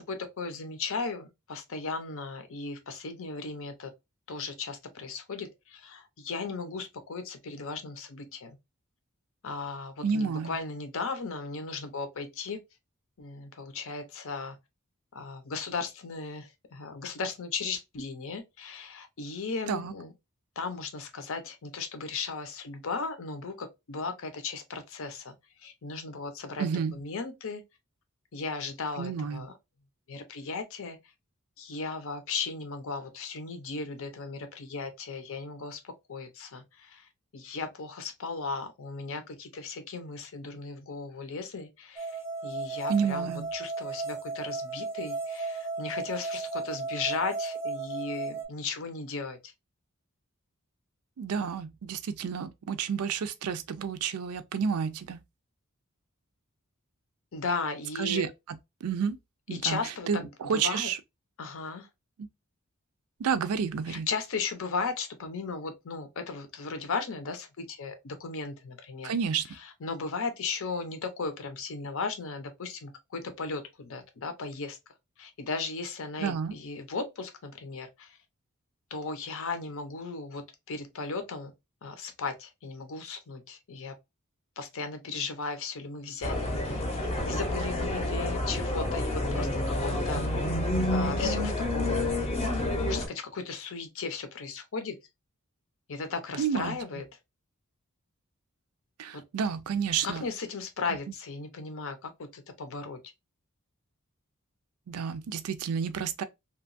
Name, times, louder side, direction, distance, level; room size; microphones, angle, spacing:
voice 1, 0.0-3.9 4.3-8.6 9.4-12.6 13.2-14.6 15.1-20.1 20.6-25.3 25.6-27.6 28.3-29.6 30.1-31.0 31.6-49.5 57.3-58.2 59.5-60.9 61.4-61.9 63.9-69.1 69.5-74.8 75.2-78.2 78.9-81.5 81.8-84.0 84.6-90.5 90.9-92.2 92.9-95.0 95.9-97.1 99.1-99.2 100.0-103.0, left 4 dB, 65° left, 0.6 m, -36 dB
voice 2, 10.0-10.5 19.7-19.9 26.6-27.0 29.0-29.5 42.9-43.5 51.2-55.2 58.0-58.3 58.8-59.2 59.5-59.8 60.1-61.0 63.2-64.1 69.0-69.5 76.2-76.6 96.4-96.8 99.0-100.2 104.9-106.2, right 6 dB, 80° right, 0.4 m, -30 dB
sound 1, 42.0-48.4, right 3 dB, 10° right, 0.3 m, -35 dB
sound 2, 86.2-93.1, left 1 dB, 25° left, 0.6 m, -29 dB
2.8 x 2.3 x 2.5 m
head